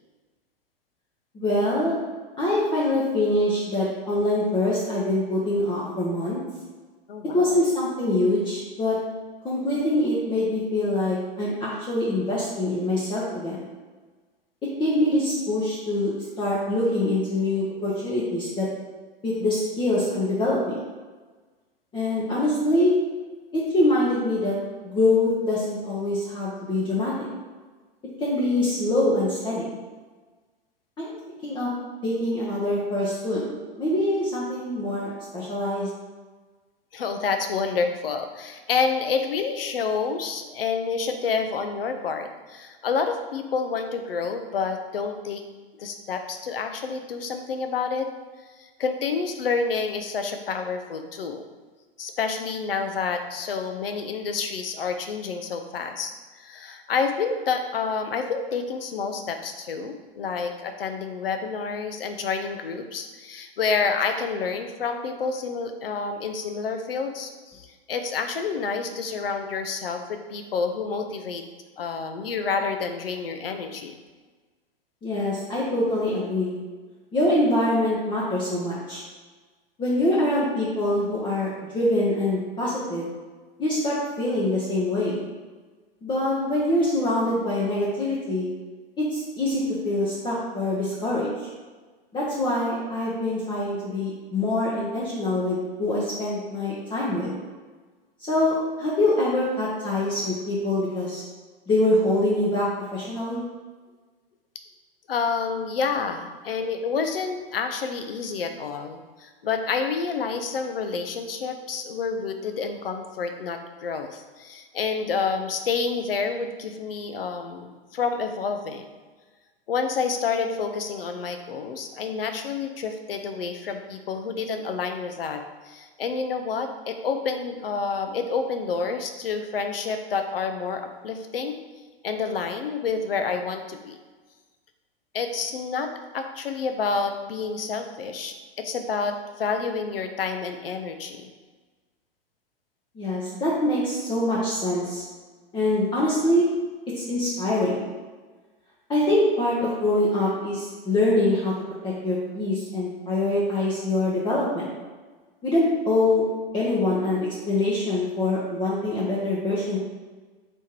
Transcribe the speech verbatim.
Well, I finally finished that online course I've been putting off for months. Oh, It wow. wasn't something huge, but completing it made me feel like I'm actually investing in myself again. It gave me this push to start looking into new opportunities that fit the skills I'm developing. And honestly, it reminded me that growth doesn't always have to be dramatic. It can be slow and steady. I'm thinking of taking another course soon. Maybe something more specialized. Oh, that's wonderful. And it really shows initiative on your part. A lot of people want to grow but don't take the steps to actually do something about it. Continuous learning is such a powerful tool, especially now that so many industries are changing so fast. I've been th- um, I've been taking small steps too, like attending webinars and joining groups where I can learn from people simil- um, in similar fields. It's actually nice to surround yourself with people who motivate um, you rather than drain your energy. Yes, I totally agree. Your environment matters so much. When you're around people who are driven and positive, you start feeling the same way. But when you're surrounded by negativity, it's easy to feel stuck or discouraged. That's why I've been trying to be more intentional with who I spend my time with. So, have you ever cut ties with people because they were holding you back professionally? Um, yeah, and it wasn't actually easy at all. But I realized some relationships were rooted in comfort, not growth. And um, staying there would keep me um, from evolving. Once I started focusing on my goals, I naturally drifted away from people who didn't align with that. And you know what? It opened um, it opened doors to friendship that are more uplifting and align with where I want to be. It's not actually about being selfish. It's about valuing your time and energy. Yes, that makes so much sense. And honestly, it's inspiring. I think part of growing up is learning how to protect your peace and prioritize your development. We don't owe anyone an explanation for wanting a better version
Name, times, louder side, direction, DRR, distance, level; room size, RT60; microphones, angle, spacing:
voice 1, 1.3-1.9 2.4-6.4 7.3-9.0 9.4-13.6 14.8-18.7 19.2-20.8 21.9-23.0 23.5-24.6 24.8-27.3 28.2-29.8 31.0-31.7 32.0-33.5 33.8-35.9 75.0-76.6 77.1-79.0 79.8-83.1 83.6-85.2 86.0-88.5 89.0-91.5 92.1-97.4 98.3-101.2 101.7-102.7 102.9-103.4 142.9-145.0 145.5-146.5 147.0-147.8 148.9-151.5 151.8-154.7 155.4-156.2 156.5-159.8, left 1 dB, 15° left, -6 dB, 0.7 m, -24 dB
voice 2, 7.1-7.5 36.9-45.4 45.8-48.1 48.6-51.5 52.0-71.5 71.8-74.0 105.1-118.9 119.7-131.6 132.0-134.0 135.1-141.3, left 5 dB, 70° left, 6 dB, 0.6 m, -29 dB
3.4 x 3.0 x 4.5 m, 1.3 s
figure-of-eight pair, 105°, 30 cm